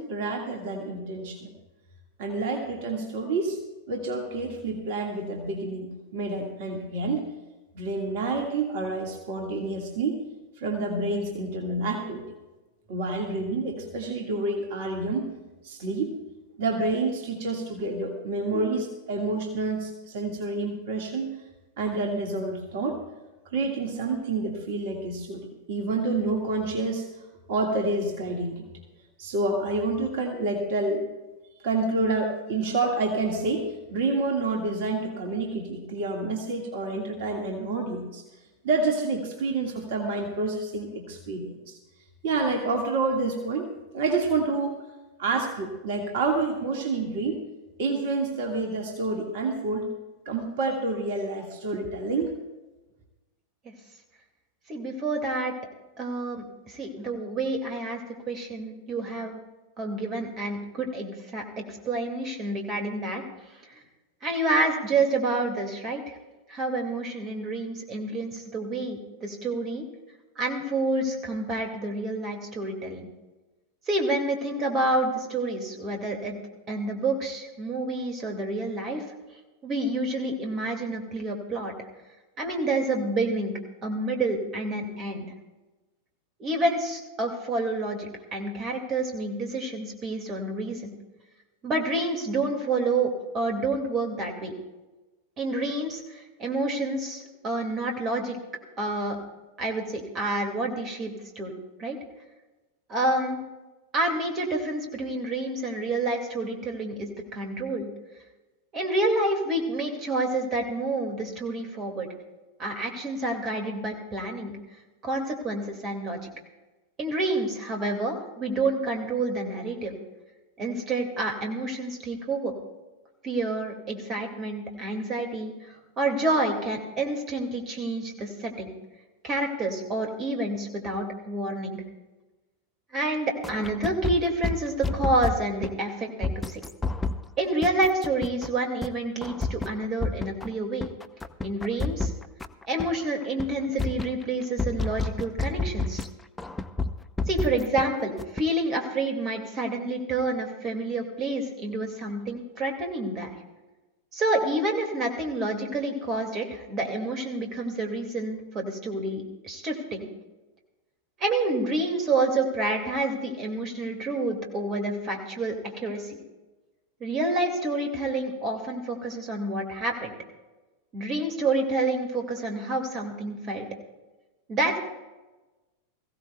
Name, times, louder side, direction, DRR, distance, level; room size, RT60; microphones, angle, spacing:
voice 1, 0.0-1.5 2.2-3.6 3.9-7.3 7.7-10.2 10.6-12.2 12.9-15.2 15.6-16.2 16.6-21.3 21.8-23.0 23.5-27.1 27.5-28.7 29.2-31.1 31.6-38.2 38.6-41.8 42.2-43.7 43.9-44.8 45.2-47.4 47.8-49.9 50.3-52.3, right 3 dB, 50° right, 2 dB, 1.9 m, -28 dB
voice 2, 54.7-55.5 56.0-58.0 58.3-59.4 59.8-63.2 63.6-63.8 64.2-66.2 66.5-69.8 70.4-73.1 73.9-76.4 76.7-79.0 79.6-81.7 82.4-83.5 83.8-85.3 86.4-90.9 91.6-94.5 95.4-98.4 98.8-99.2 99.6-101.5 101.8-102.0 102.9-103.4 103.9-107.9 108.7-112.1 112.6-114.6 115.0-116.2 117.0-120.0 120.6-122.5 123.2-128.7 129.2-131.8 132.9-136.6 137.4-140.9 141.4-142.1 142.7-146.0 147.3-153.3 154.1-160.1 161.2-166.2 167.0-170.1 170.9-173.7 174.5-174.8, right 2 dB, 30° right, 3 dB, 2.3 m, -28 dB
sound 1, 133.4-135.7 136.2-137.2 137.6-138.5 138.8-138.9 139.2-140.5 140.8-142.9 143.2-143.5 143.8-146.1 146.4-147.9 148.2-148.4, left 3 dB, 10° left, 0.7 m, -29 dB
21.5 x 15.5 x 2.3 m, 1.1 s
figure-of-eight pair, 90°, 0 cm